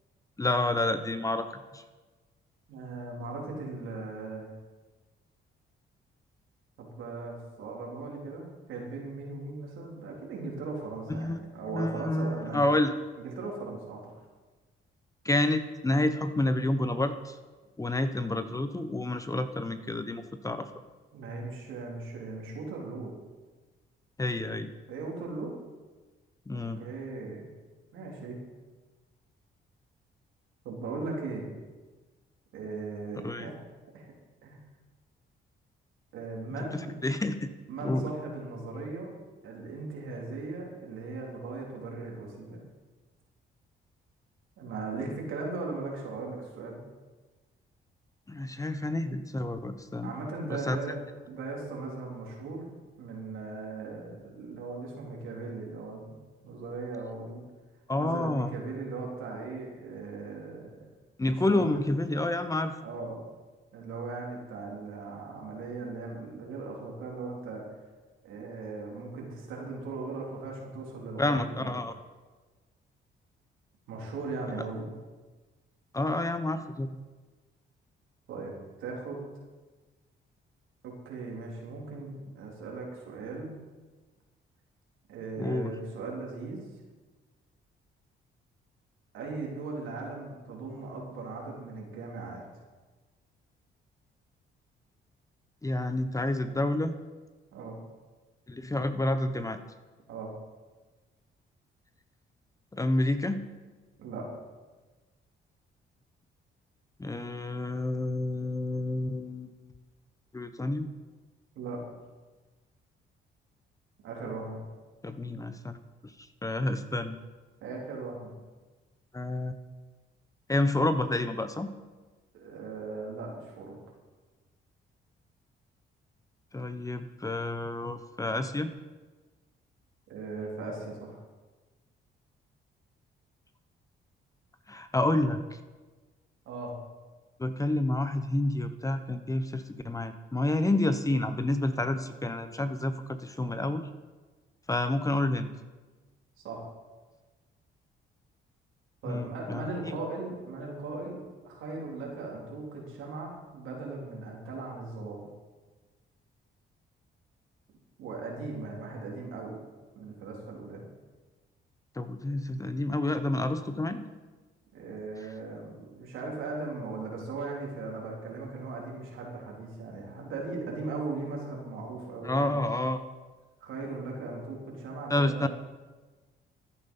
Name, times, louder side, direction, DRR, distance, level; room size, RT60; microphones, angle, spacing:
voice 1, 0.4-1.8 11.1-12.9 15.2-17.4 17.8-20.7 24.2-24.7 26.5-26.8 33.2-33.5 37.0-37.5 37.8-38.1 48.3-50.1 50.5-50.8 57.9-58.5 61.2-62.7 71.2-71.9 74.5-74.6 75.9-77.0 85.4-85.7 95.6-96.9 98.5-99.6 102.7-103.4 107.0-109.6 110.3-110.9 115.0-115.8 116.4-117.2 119.1-119.5 120.5-121.7 126.5-128.7 134.7-135.6 137.4-143.9 144.7-145.5 149.0-150.0 161.9-164.0 165.2-165.3 172.2-173.0 175.1-175.5, left 2 dB, 15° left, 10 dB, 0.9 m, -29 dB
voice 2, 2.7-4.5 6.8-12.7 13.2-14.1 21.1-23.1 24.9-25.5 26.5-27.5 27.9-28.4 30.6-31.5 32.5-33.5 33.9-34.1 34.4-34.6 36.1-37.0 37.7-39.1 39.4-42.6 44.6-46.8 50.0-51.0 51.3-52.7 53.0-56.2 56.4-57.4 58.0-60.9 61.3-61.8 62.8-63.2 63.7-67.6 68.2-71.8 73.9-74.9 78.3-78.5 78.8-79.2 80.8-83.6 85.1-86.6 89.1-92.6 97.5-97.8 100.1-100.3 104.0-104.3 111.6-111.8 114.0-114.6 117.6-118.3 122.3-123.8 130.1-131.2 136.5-136.7 146.4-146.6 149.0-155.3 158.0-159.6 160.0-160.9 164.7-172.6 173.6-175.5, right 3 dB, 85° right, -1 dB, 3.5 m, -38 dB
14.0 x 9.5 x 5.5 m, 1.3 s
cardioid pair, 90°, 20 cm